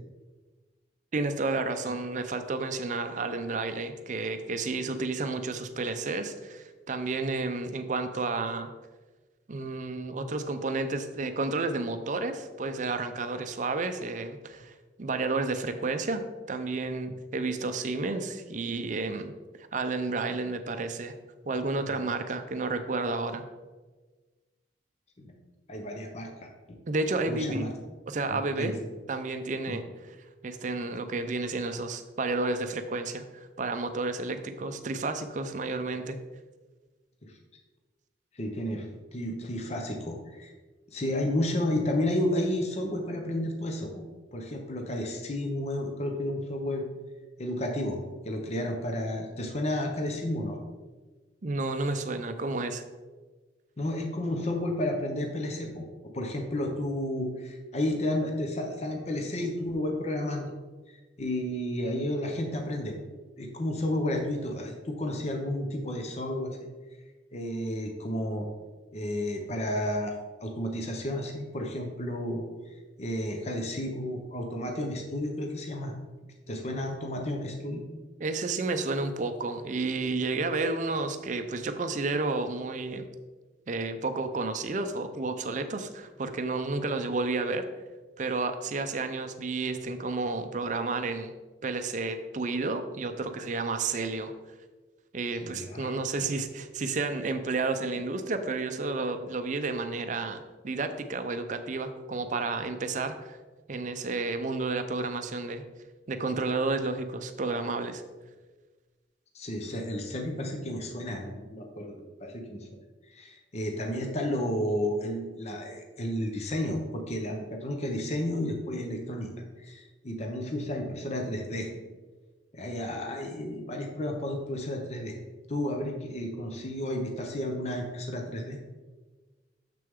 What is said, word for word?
Tienes toda la razón. Me faltó mencionar a Allen Briley, que, que sí se utilizan mucho sus P L Cs. También em, en cuanto a mm, otros componentes de controles de motores, puede ser arrancadores suaves, eh, variadores de frecuencia. También he visto Siemens y em, Allen Briley, me parece, o alguna otra marca que no recuerdo ahora. Sí, hay varias marcas. De hecho, ¿Cómo se llama? A B B, o sea, A B B Mm, también tiene este, en lo que viene siendo esos variadores de frecuencia para motores eléctricos, trifásicos mayormente. sí, tiene tri- trifásico. Sí, hay mucho, y también hay, hay software para aprender todo eso, po. Por ejemplo, Cadecismo, creo que es un software educativo que lo crearon para. ¿Te suena a Cadecismo, no? No, no me suena. ¿Cómo es? No, es como un software para aprender P L C, po. O por ejemplo, tú, ahí te dan, te sa- salen P L C y tú lo vas programando y ahí la gente aprende. Es como un software gratuito. ¿Tú conocías algún tipo de software eh, como eh, para automatización así? Por ejemplo, eh, Hadesivo, Automation Studio creo que se llama. ¿Te suena Automation Studio? Ese sí me suena un poco y llegué a ver unos que pues yo considero muy eh, poco conocidos o u obsoletos porque no, nunca los volví a ver, pero ah, sí hace años vi este, en cómo programar en P L C Tuido y otro que se llama Celio. Eh, pues no, Ya. no sé si, si sean empleados en la industria, pero yo solo lo, lo vi de manera didáctica o educativa, como para empezar en ese mundo de la programación de, de controladores lógicos programables. Sí, se- el Seri parece que me suena, no, no me acuerdo, parece que me suena. Eh, también está lo, el, la- el diseño, porque la mecatrónica es diseño y después electrónica. Y también se usa impresora tres D. Hay, hay varias pruebas por impresora tres D. ¿Tú habrías eh, conocido o has visto así alguna impresora tres D?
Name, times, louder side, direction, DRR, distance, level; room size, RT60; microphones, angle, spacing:
voice 1, 1.1-8.7 9.5-16.2 16.5-19.3 19.7-21.1 21.5-23.4 26.9-27.7 28.1-28.8 29.1-30.2 30.4-36.2 51.4-52.8 78.2-83.0 83.7-87.6 88.2-91.3 91.6-94.3 95.1-103.4 103.7-105.6 106.1-108.0, right 3 dB, 40° right, 8 dB, 0.5 m, -31 dB
voice 2, 25.7-26.8 27.3-27.7 28.3-28.8 29.7-29.8 37.2-37.3 38.3-40.5 40.9-44.0 44.3-46.8 47.4-48.0 48.2-50.6 53.8-55.8 56.1-60.5 60.9-63.0 63.4-66.7 67.3-68.5 68.9-70.1 70.4-72.4 73.0-75.9 76.5-77.8 95.4-95.9 96.2-96.3 109.3-112.7 113.1-119.3 119.6-121.7 122.5-125.2 125.5-128.6, left 1 dB, 35° left, 3 dB, 0.8 m, -32 dB
6.8 x 6.4 x 3.6 m, 1.3 s
head